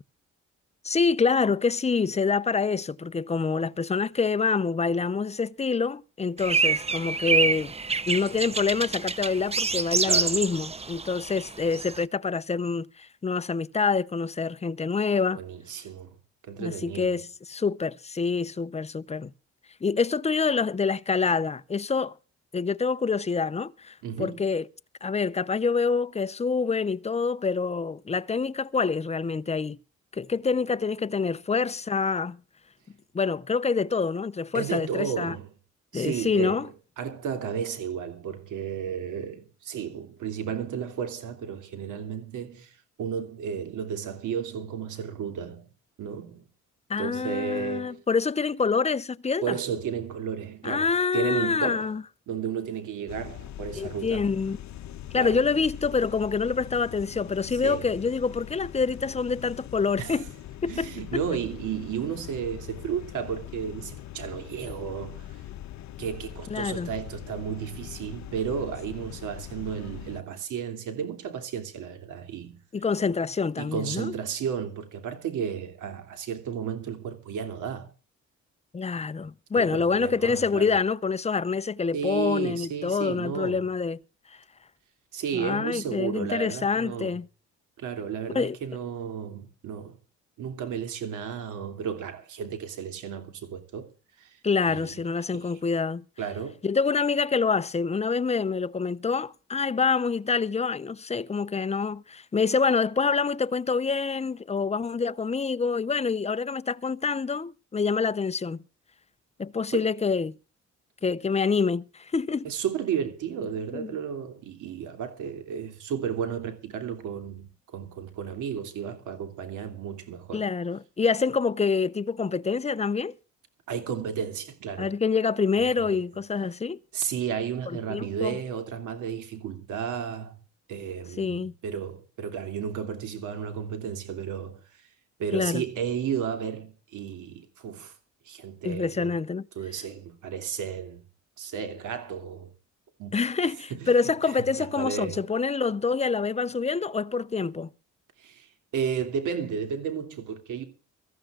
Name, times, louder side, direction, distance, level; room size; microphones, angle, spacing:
voice 1, 0.8-7.7 8.1-15.4 16.6-19.3 19.8-22.1 22.5-24.6 25.0-29.8 30.1-32.4 33.1-35.3 35.9-36.7 46.9-49.5 50.6-52.0 53.7-54.6 55.1-60.2 60.6-61.2 66.5-66.9 72.7-74.1 78.7-84.0 85.3-87.3 88.3-88.6 94.4-96.0 96.6-108.6 109.4-110.3 111.0-112.5 113.7-113.9 120.3-123.1 124.8-126.8 127.9-128.4 131.2-131.5 135.3-135.6 138.6-139.4 143.1-147.7, left 5 dB, 20° left, 0.7 m, -26 dB
sound 1, 6.4-12.0, right 4 dB, 20° right, 0.7 m, -26 dB
voice 2, 10.0-10.5 15.3-16.2 16.4-17.3 24.0-24.5 34.5-35.5 35.9-45.7 46.0-46.5 47.0-48.0 49.4-51.9 52.3-54.3 55.1-55.4 57.5-57.9 60.0-60.2 60.7-65.4 66.0-72.6 73.6-77.9 79.5-80.8 81.9-83.7 85.1-87.2 87.8-90.0 90.4-93.9 94.2-94.4 94.7-95.0 95.3-95.6 96.2-96.6 109.7-109.8 112.4-120.5 123.7-124.9 125.6-126.0 126.9-130.4 130.7-134.9 135.2-137.9 138.2-139.1 139.5-141.0 141.4-142.5 143.0-143.1 143.7-145.3 148.2-150.6, right 7 dB, 80° right, 2.9 m, -33 dB
sound 2, 53.1-70.2, left 12 dB, 65° left, 0.8 m, -42 dB
24.5 x 14.5 x 2.5 m
cardioid pair, 90°, 30 cm